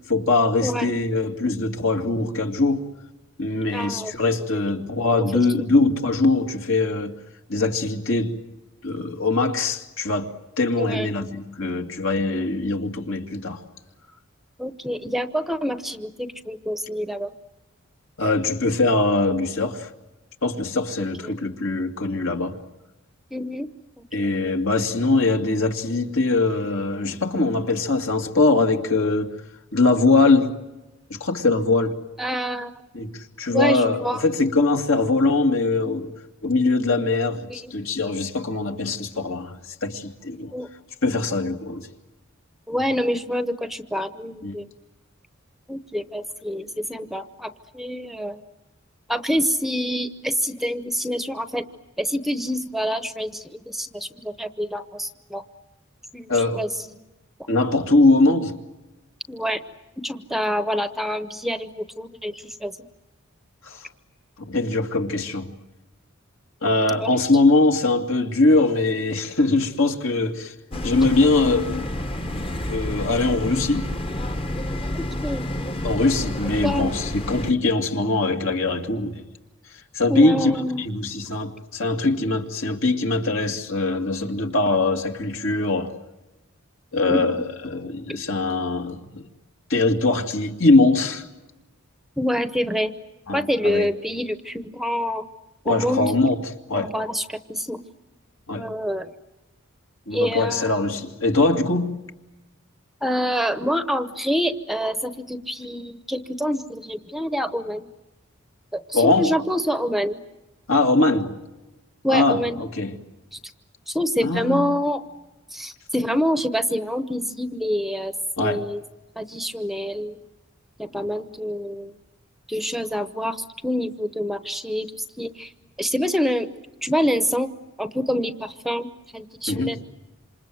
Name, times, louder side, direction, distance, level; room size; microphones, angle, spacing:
voice 1, 0.0-2.8 3.4-7.1 7.5-8.4 8.8-10.3 10.6-13.6 18.2-19.9 20.4-22.5 24.1-29.3 29.7-30.6 31.1-32.0 32.9-36.1 36.4-40.5 41.0-41.9 44.4-44.6 56.3-56.6 57.5-58.5 63.6-63.9 64.4-65.5 66.6-70.5 70.8-71.7 72.7-73.9 75.8-79.2 79.9-80.5 80.8-85.9 86.9-89.3 89.7-91.2 93.3-93.9 95.7-96.4 96.7-96.9 98.5-98.7 100.1-102.0 108.9-109.3 110.7-111.4 112.1-113.0 114.2-114.7 118.4-118.7 129.5-129.8, left 3 dB, 70° left, 2.5 m, -22 dB
voice 2, 3.7-4.1 10.8-11.1 14.6-17.3 21.2-21.3 23.3-23.7 24.4-24.5 32.2-32.7 33.5-34.2 37.5-37.7 40.5-40.7 42.7-44.7 45.7-48.4 49.1-51.6 52.0-55.4 56.1-56.3 56.5-57.0 59.3-59.6 60.0-62.7 66.9-67.1 74.9-75.5 76.6-77.0 80.1-80.9 87.1-87.4 88.1-88.2 92.2-92.9 93.3-95.2 95.6-96.1 96.8-97.8 98.6-99.1 100.1-100.8 103.0-107.9 108.7-110.2 112.0-112.6 113.3-113.4 113.9-115.0 115.5-118.8 119.2-120.2 120.8-121.9 122.5-125.5 125.8-126.5 126.8-127.5 127.8-128.9 129.1-129.8, equal, ahead, 0.8 m, -26 dB
sound 1, 70.7-77.5, left 1 dB, 25° left, 1.0 m, -29 dB
27.5 x 27.0 x 7.8 m
head